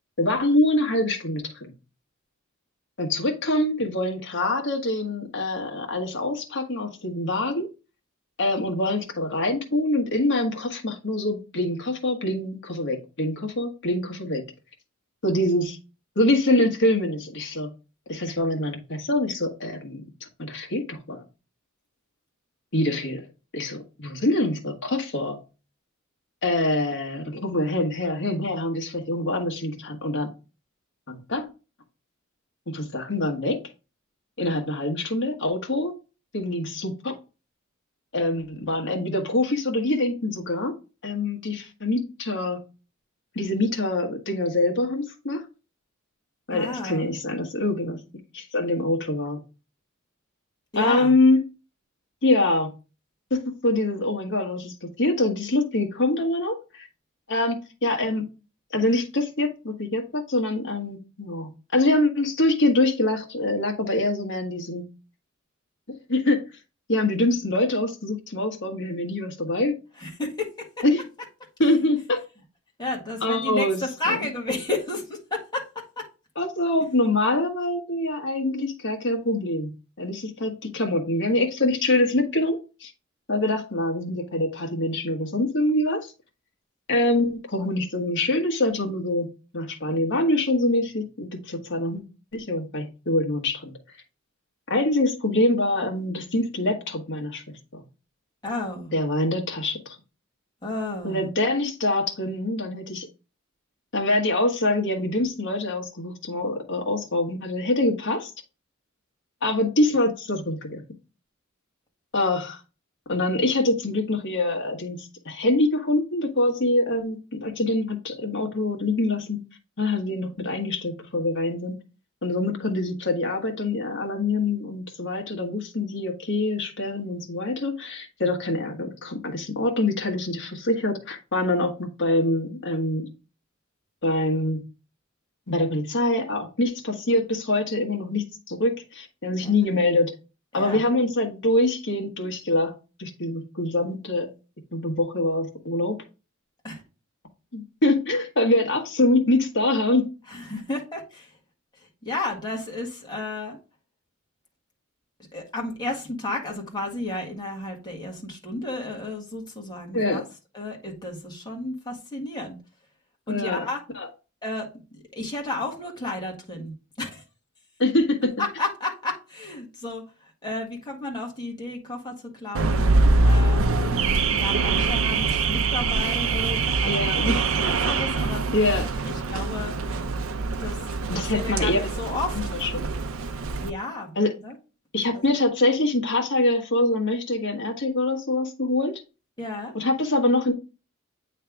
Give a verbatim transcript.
Wir waren nur 'ne halbe Stunde drin. Beim Zurückkommen, wir wollen grade den äh, alles auspacken aus diesem Wagen, ähm, und wollen's grade reintun und in meinem Kopf macht nur so bling Koffer, bling, Koffer weg, bling Koffer, bling, Koffer weg. So dieses so wie's in den Filmen ist. Und ich so ich weiß, ich war mit meiner Schwester und ich so: „Ähm, sag mal, da fehlt doch was.“ „Wie, da fehlt?“ Ich so: „Wo sind denn unsere Koffer?“ Äh, dann gucken wir hin, her, hin, her, haben wir's vielleicht irgendwo anders hingetan und dann unsere Sachen waren weg. Innerhalb 'ner halben Stunde. Auto, dem ging's super. Ähm, waren entweder Profis oder wir denken sogar, ähm, die Vermieter diese Mieter-Dinger selber haben's gemacht. Weil es kann ja Ah. nicht sein, dass irgendwas nichts an dem Auto war. Ja. Ähm, ja, das ist so dieses: „Oh mein Gott, was ist passiert?“ Und das Lustige kommt aber noch. Ähm, ja, ähm, also nicht das jetzt, was ich jetzt sage, sondern, ähm, ja also wir haben uns durchgehend durchgelacht, äh, lag aber eher so mehr an diesem wir haben die dümmsten Leute ausgesucht zum Ausrauben, wir haben ja nie was dabei. Ja, das wäre die nächste Aus Frage gewesen. Pass auf, normalerweise ja eigentlich gar kein Problem. Dann ist es halt die Klamotten. Wir haben ja extra nichts Schönes mitgenommen, weil wir dachten: „Na, wir sind ja keine Partymenschen oder sonst irgendwie was. Ähm, brauchen wir nicht so was Schönes, einfach nur so nach Spanien waren wir schon so mäßig, Ibiza zwar noch nicht, aber reicht, wir wollten nur an 'n Strand.“ Einziges Problem war, ähm, das Dienstlaptop meiner Schwester. Oh. Der war in der Tasche drin. Und Oh. wäre der nicht da drin, dann hätte ich dann wäre die Aussage, die haben die dümmsten Leute ausgesucht zum Au äh, Ausrauben also hätte gepasst, aber diesmal hat's das nicht gegessen. Ach, und dann ich hatte zum Glück noch ihr Diensthandy gefunden, bevor sie ähm, als sie den hat im Auto liegen lassen. Dann hat sie ihn noch mit eingestellt, bevor wir rein sind. Und somit konnte sie zwar die Arbeit dann, äh, alarmieren und so weiter. Da wussten die: „Okay, sperren“ und so weiter. Sie hat auch keinen Ärger bekommen, alles in Ordnung, die Teile sind ja versichert. Waren dann auch noch beim ähm, beim bei der Polizei, auch nichts passiert, bis heute immer noch nichts zurück. Die haben sich nie Ja. gemeldet. Aber wir Ja. haben uns halt durchgehend durchgelacht durch dieses gesamte ich glaube, 'ne Woche war es Urlaub. Weil wir halt absolut nix da haben. Ja, das ist, äh äh, am ersten Tag, also quasi ja innerhalb der ersten Stunde, äh, äh, sozusagen Ja. fast, äh, das ist schon faszinierend. Und Ja, ja, ja. äh, ich hätte auch nur Kleider drin. So, äh, wie kommt man auf die Idee, Koffer zu klauen? Äh, wir haben auch schon mal 'n Schmuck dabei, Ja. Ja. ich glaube, das Das passiert hätte ja man gar eher nicht so oft. Ja, Also, ne? ich habe mir tatsächlich 'n paar Tage davor so 'n Möchtegern Airtag oder so was geholt Ja. und habe das aber noch in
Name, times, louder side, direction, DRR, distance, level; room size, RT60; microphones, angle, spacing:
voice 1, 0.2-1.7 3.0-7.7 8.4-14.4 15.2-15.8 16.1-17.7 18.1-21.2 22.7-23.2 23.5-25.4 26.4-30.3 31.1-31.5 32.7-33.6 34.4-35.9 36.3-37.1 38.1-40.7 41.0-42.6 43.3-45.4 46.5-48.0 48.3-49.4 50.7-51.4 52.2-52.7 53.3-56.9 57.3-58.2 58.7-64.8 66.1-66.4 66.9-69.8 70.8-71.0 71.6-72.2 73.2-73.8 74.1-74.3 76.4-79.7 80.0-82.9 83.3-86.1 86.9-89.3 89.5-92.0 92.3-93.7 94.7-97.4 97.7-97.8 98.9-100.0 101.0-103.1 103.9-108.3 109.4-110.8 112.1-112.6 113.1-119.4 119.8-121.8 122.2-133.1 134.0-134.6 135.5-140.1 140.5-142.7 143.0-144.3 144.7-146.0 147.5-150.1 159.9-160.2 163.3-163.6 164.0-164.1 167.8-168.3 176.9-177.4 178.5-178.9 181.1-181.8 182.5-182.8 184.1-184.3 184.9-189.0 189.7-190.5, left 2 dB, 60° left, 3 dB, 1.4 m, -24 dB
voice 2, 46.5-47.1 50.7-51.1 70.0-70.8 72.8-76.1 98.4-98.9 100.6-101.3 139.4-139.5 140.6-140.8 146.6-146.8 150.3-151.3 151.8-153.6 155.3-160.2 160.5-162.6 163.3-163.8 164.4-167.2 168.4-173.0 173.2-174.0 174.3-178.4 179.0-180.3 180.6-180.8 181.1-182.8 183.2-184.6 185.1-185.2 189.4-189.7, left 2 dB, 20° left, -1 dB, 1.8 m, -32 dB
Car / Alarm, 172.5-183.7, right 3 dB, 80° right, 0.6 m, -24 dB
8.8 x 3.3 x 3.5 m, 0.32 s
head